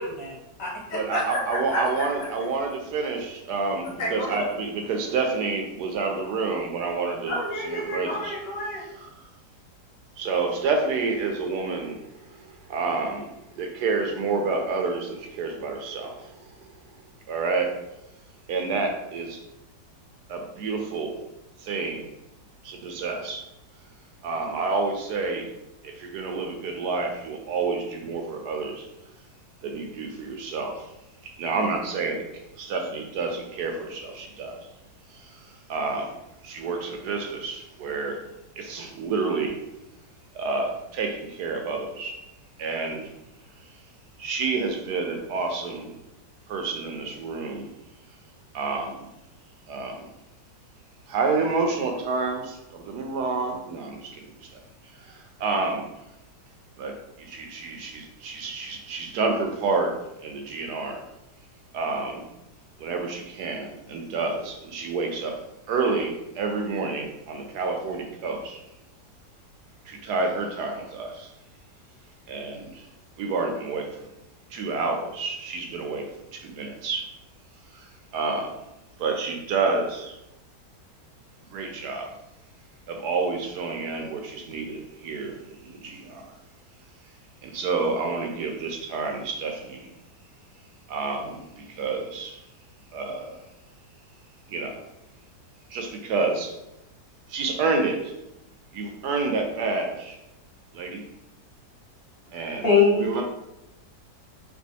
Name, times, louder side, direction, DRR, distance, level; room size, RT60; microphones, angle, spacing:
voice 1, 0.0-2.3 4.0-4.4 7.3-8.8, left 1 dB, 80° left, -3 dB, 1.7 m, -31 dB
voice 2, 0.9-7.4 7.7-8.3 10.2-12.0 12.7-13.3 13.6-16.3 17.3-17.7 18.5-19.4 20.3-21.2 21.6-22.1 22.6-23.4 24.2-25.5 25.8-28.8 29.6-30.8 31.4-32.2 32.6-34.6 35.7-36.1 36.4-38.2 38.6-39.6 40.3-42.2 42.6-43.1 44.2-45.9 46.5-47.7 48.5-49.0 49.7-50.0 51.1-54.2 55.1-55.9 56.8-60.0 60.2-61.0 61.7-62.2 62.8-65.4 65.7-68.6 69.9-71.3 72.3-72.8 73.2-74.0 74.5-77.1 77.7-77.9 78.1-78.6 79.0-80.2 81.5-82.1 82.9-86.3 87.4-89.9 90.9-92.4 92.9-93.4 94.5-94.8 95.7-96.5 97.3-98.1 98.7-100.2 100.7-101.0 102.3-102.7 103.0-103.2, right 4 dB, 75° right, 3 dB, 1.1 m, -29 dB
voice 3, 102.6-103.2, left 4 dB, 40° left, -5 dB, 1.0 m, -19 dB
4.4 x 2.7 x 2.7 m, 0.89 s
omnidirectional pair, 1.9 m